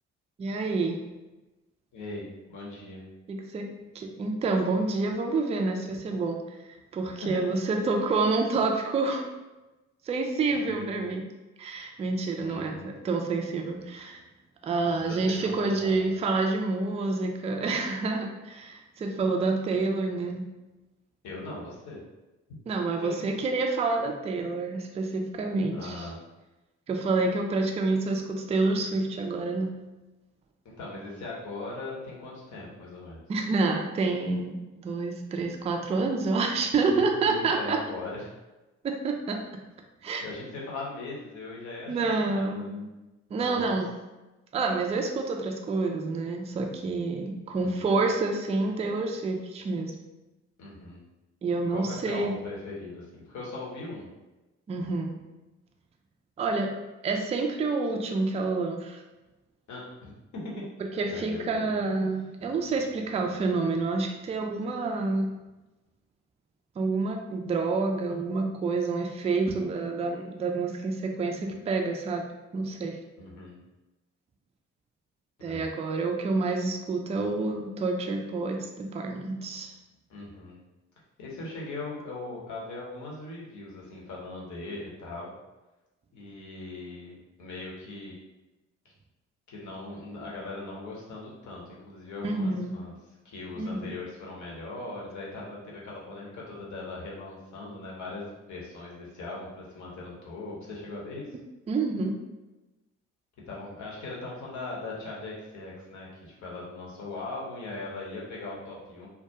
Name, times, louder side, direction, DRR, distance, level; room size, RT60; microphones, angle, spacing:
voice 1, 0.4-1.0 3.3-3.7 3.9-6.4 6.9-9.2 10.1-11.2 11.6-14.2 14.6-20.5 22.7-26.1 26.9-29.7 33.3-37.8 38.8-39.4 40.0-40.2 41.9-42.8 43.3-43.9 44.5-49.9 51.4-52.3 54.7-55.1 56.4-56.7 57.0-59.0 60.8-65.3 66.8-72.2 72.5-73.0 75.4-79.7 92.2-92.8 93.6-93.9 101.7-102.2, right 3 dB, 20° right, 2 dB, 0.3 m, -28 dB
voice 2, 1.9-3.0 7.2-7.4 10.5-11.1 12.4-12.9 14.8-16.0 21.2-22.0 23.0-23.3 25.7-26.2 30.8-33.2 36.9-38.4 40.2-42.9 43.4-43.8 47.5-47.9 50.6-51.0 51.7-54.1 59.7-60.6 61.1-61.7 73.2-73.6 75.4-75.7 80.1-80.6 81.2-85.3 86.1-88.2 89.5-92.9 93.2-101.3 103.5-109.1, left 2 dB, 55° left, -4 dB, 0.9 m, -39 dB
2.3 x 2.1 x 2.8 m, 1.1 s
hypercardioid pair, 45°, 35 cm